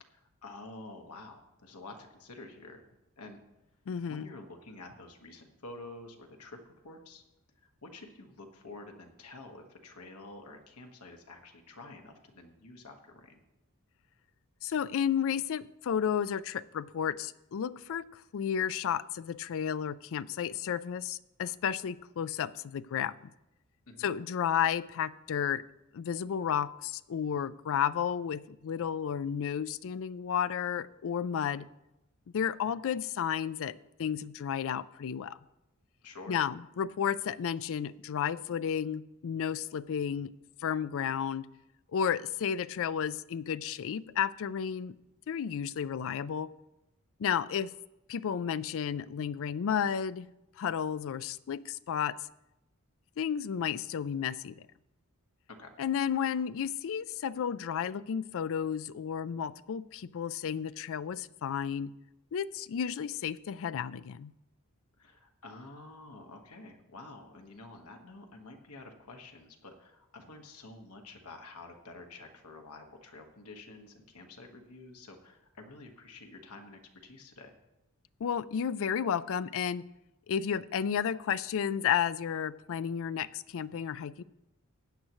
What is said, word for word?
Oh, wow. There's a lot to consider here. And when Hmm. you're looking at those recent photos or the trip reports, what should you look for to then tell if a trail or a campsite is actually dry enough to then use after rain? So, in recent photos or trip reports, look for clear shots of the trail or campsite surface, especially close ups of the ground. Hmm. So, dry, packed dirt, visible rocks, or gravel with little or no standing water or mud, they're all good signs that things have dried out pretty well. Sure. Now, reports that mention dry footing, no slipping, firm ground, or say the trail was in good shape after rain, they're usually reliable. Now, if people mention lingering mud, puddles, or slick spots, things might still be messy there. Okay. And then when you see several dry looking photos or multiple people saying the trail was fine, it's usually safe to head out again. Oh, okay. Wow. And you know, on that note, I might be out of questions, but I've learned so much about how to better check for reliable trail conditions and campsite reviews. So I really appreciate your time and expertise today. Well, you're very welcome. And if you have any other questions as you're planning your next camping or hiking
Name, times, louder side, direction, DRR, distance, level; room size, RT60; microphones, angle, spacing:
voice 1, 0.0-2.9 3.2-3.4 4.1-7.2 7.8-13.4 23.9-24.1 36.0-36.4 55.5-55.7 65.0-77.5, left 2 dB, 85° left, 4 dB, 1.5 m, -49 dB
voice 2, 3.9-4.3 14.6-23.2 24.0-25.6 25.9-31.7 32.3-35.4 36.3-40.3 40.6-41.5 41.9-44.9 45.3-46.5 47.2-47.7 48.1-50.3 50.6-52.2 53.2-54.6 55.8-61.9 62.3-64.3 78.2-79.9 80.3-84.2, left 8 dB, 65° left, 16 dB, 0.4 m, -32 dB
16.0 x 9.5 x 3.1 m, 0.93 s
head